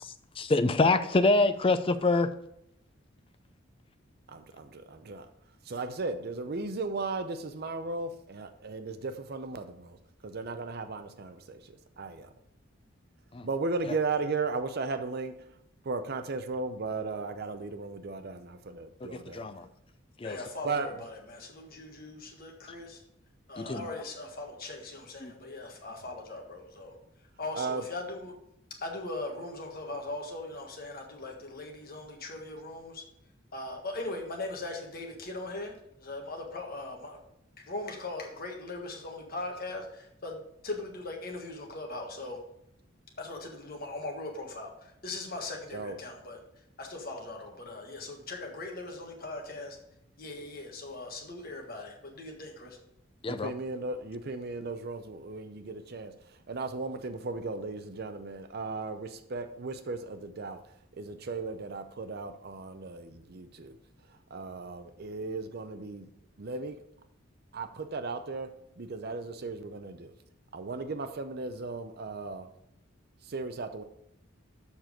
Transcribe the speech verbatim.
Spitting facts today, Christopher. I'm, I'm, I'm trying. So like I said, there's a reason why this is my room, and, and it's different from the mother rooms, because they're not going to have honest conversations. I am. But we're going to yeah. get out of here. I wish I had the link for a contents room, but uh, I got to leave the room and do all that now for the. We'll get the drama. Yes. Yeah, I follow but, everybody, man. Salute Juju, salute Chris. Uh, you too. I already I follow Chase, you know what I'm saying? But yeah, I follow Drop Bro. So also, um, if y'all do, I do uh, rooms on Clubhouse also, you know what I'm saying? I do like the ladies only trivia rooms. Uh, but anyway, my name is actually David Kidd on here. So my other pro, uh, my room is called Great Lyricists Only Podcast. But typically do like interviews on Clubhouse. So that's what I typically do on my, on my real profile. This is my secondary right. account, but I still follow y'all though. But uh, yeah, so check out Great Lyricists Only Podcast. Yeah, yeah, yeah. So uh, salute everybody. But do your thing, Chris. Yeah, you bro. Pay me in the, you pay me in those rooms when you get a chance. And also one more thing before we go, ladies and gentlemen. Uh, respect Whispers of the Doubt is a trailer that I put out on uh, YouTube. Uh, it is going to be, let me, I put that out there because that is a series we're going to do. I want to get my feminism uh, series out the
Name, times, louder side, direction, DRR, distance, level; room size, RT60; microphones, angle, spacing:
voice 1, 0.0-2.3 13.3-13.5 19.0-19.7 20.2-20.4 22.7-22.8 23.6-24.0 25.2-25.3 53.2-53.5, left 3 dB, 30° left, 10 dB, 0.4 m, -26 dB
voice 2, 4.3-5.3 5.6-10.0 10.2-12.3 13.4-15.3 15.8-19.5 20.6-21.0 27.5-27.9 45.7-46.0 53.3-60.6 61.0-63.8 64.3-66.1 66.4-66.8 67.5-68.5 68.8-70.1 70.5-72.5 73.2-73.8, right 3 dB, 50° right, 9 dB, 0.6 m, -36 dB
voice 3, 20.2-23.0 23.5-26.9 27.4-28.3 28.8-33.0 33.5-37.2 37.6-42.4 43.2-44.7 45.0-46.4 46.8-49.8 50.2-52.8, left 2 dB, 50° left, 1 dB, 1.6 m, -40 dB
7.1 x 6.0 x 5.0 m, 0.76 s
head